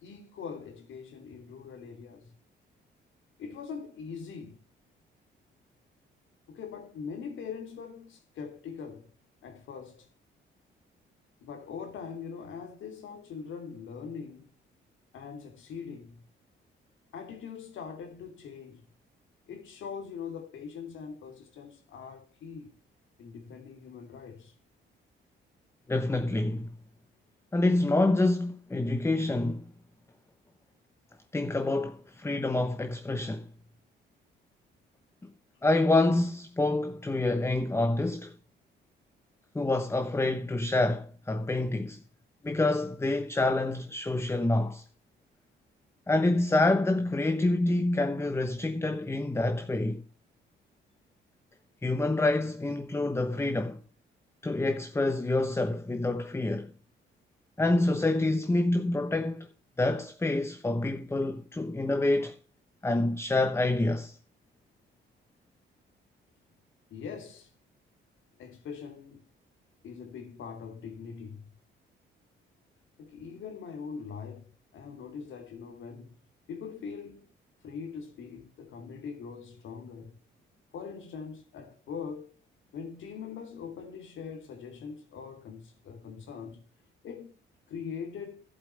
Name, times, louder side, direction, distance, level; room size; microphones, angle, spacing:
voice 1, 0.0-2.3 3.4-4.6 6.5-9.1 9.4-10.1 11.4-14.5 15.1-16.2 17.1-18.9 19.5-22.7 23.2-24.5 66.9-67.5 68.4-69.3 69.8-71.5 73.0-76.2 76.5-77.3 77.6-80.2 80.7-82.3 82.7-86.6 87.0-87.4 87.7-88.4, left 6 dB, 75° left, 2.9 m, -42 dB
voice 2, 25.9-26.7 27.5-29.7 31.3-33.5 35.6-38.3 39.5-42.0 42.4-44.8 46.1-50.0 51.8-53.8 54.4-56.7 57.6-59.5 59.8-62.4 62.8-64.2, left 2 dB, 15° left, 1.0 m, -27 dB
11.5 x 8.3 x 6.6 m
cardioid pair, 90°, 20 cm